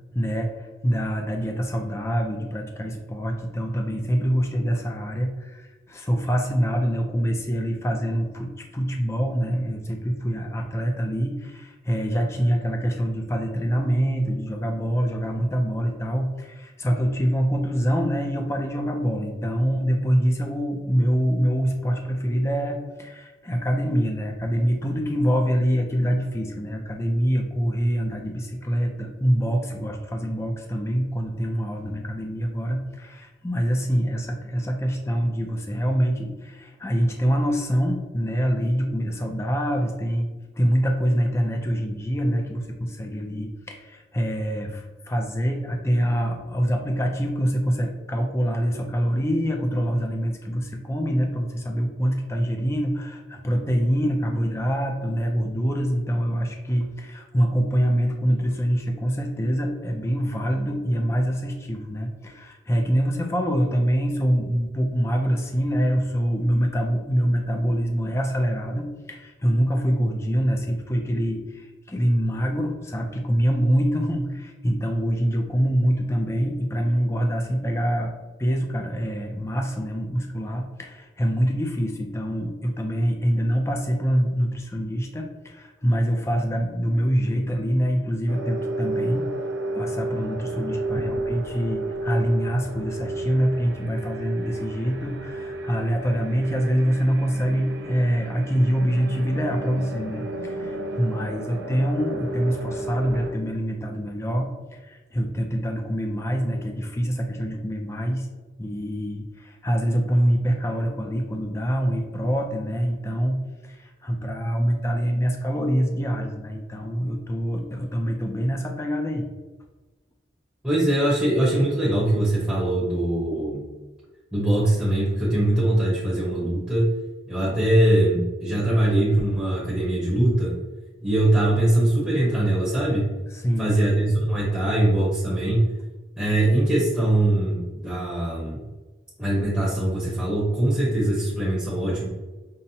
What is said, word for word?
né, da, da dieta saudável, de praticar esporte, então também sempre gostei dessa área, sou fascinado, né, eu comecei ali fazendo futebol, né, eu sempre fui atleta ali, é, já tinha aquela questão de fazer treinamento, de jogar bola, jogar muita bola e tal, só que eu tive uma contusão, né, e eu parei de jogar bola, então depois disso eu, o meu, meu esporte preferido é, é academia, né, academia, tudo que envolve ali atividade física, né, academia, correr, andar de bicicleta, um boxe, gosto de fazer boxe também, quando tem uma aula na minha academia agora, mas assim, essa, essa questão de você realmente, a gente tem uma noção, né, ali de comidas saudáveis, tem, tem muita coisa na internet hoje em dia, né, que você consegue ali é, fazer, tem a, os aplicativos que você consegue calcular ali a sua caloria, controlar os alimentos que você come, né, para você saber o quanto que está ingerindo, proteína, carboidrato, né, gorduras, então eu acho que um acompanhamento com nutricionista com certeza é bem válido e é mais assertivo, né. É que nem você falou, eu também sou um pouco magro assim, né, eu sou, meu, metabo, meu metabolismo é acelerado, eu nunca fui gordinho, né, sempre fui aquele, aquele magro, sabe, que comia muito, então hoje em dia eu como muito também, e para mim engordar assim, pegar peso, cara, é massa, né, muscular, é muito difícil, então eu também ainda não passei por um nutricionista, mas eu faço da, do meu jeito ali, né, inclusive eu tento também passar por um nutricionista para realmente alinhar as coisas certinho, né, porque a gente vai fazendo desse jeito, aleatoriamente, e às vezes você não consegue é, atingir o objetivo ideal para você, né, mas eu tenho, eu tenho me esforçado, né, eu tenho me alimentado melhor, eu tenho tentado comer mais, né, que é difícil essa questão de comer mais, e às vezes eu ponho um hipercalórico ali quando dá, um whey protein, né, então, para aumentar ali as minhas calorias diárias, né, então eu, tô, eu também estou bem nessa pegada aí. Pois é, eu achei, eu achei muito legal que você falou do, do boxe também, porque eu tenho muita vontade de fazer uma luta. Eu até já trabalhei para uma academia de luta e eu tava pensando super em entrar nela, sabe? Sim. Fazer até só Muay Thai e o boxe também. É, em questão da alimentação que você falou, com certeza esses suplementos são ótimos.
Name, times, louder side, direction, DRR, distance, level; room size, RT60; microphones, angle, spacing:
voice 1, 0.1-40.3 40.6-78.1 78.4-89.3 89.6-108.3 108.6-119.3 133.3-133.7, equal, 15° left, 3 dB, 0.4 m, -25 dB
sound 1, 88.3-103.3, right 2 dB, 80° right, 0.5 m, -32 dB
voice 2, 120.6-123.6 124.3-126.9 127.3-130.5 131.0-133.1 133.6-135.7 136.2-138.6 139.2-142.1, right 1 dB, 5° right, -7 dB, 0.7 m, -22 dB
5.4 x 2.1 x 2.7 m, 1.2 s
head